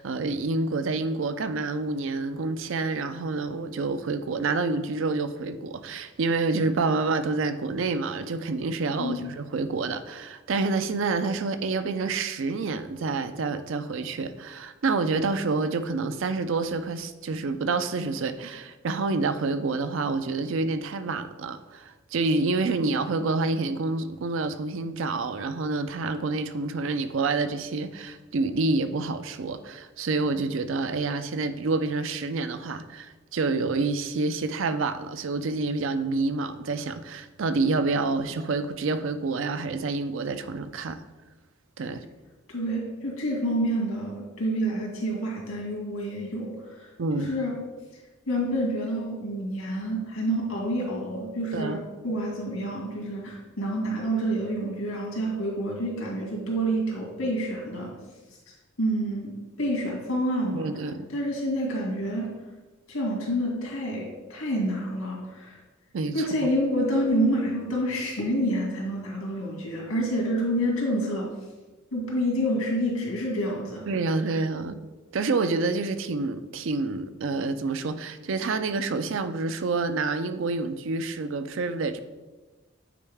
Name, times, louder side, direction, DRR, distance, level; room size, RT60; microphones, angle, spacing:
voice 1, 0.0-41.0 41.8-42.0 47.0-47.3 51.5-51.8 60.5-61.1 65.9-66.5 73.9-74.8 75.1-82.0, right 3 dB, 65° right, 11 dB, 0.4 m, -28 dB
voice 2, 42.5-46.9 47.2-47.6 48.3-57.9 58.8-60.7 61.1-62.3 62.9-65.6 66.1-71.3 71.9-73.8, equal, 85° left, -2 dB, 2.2 m, -28 dB
8.4 x 4.6 x 3.5 m, 1.2 s
head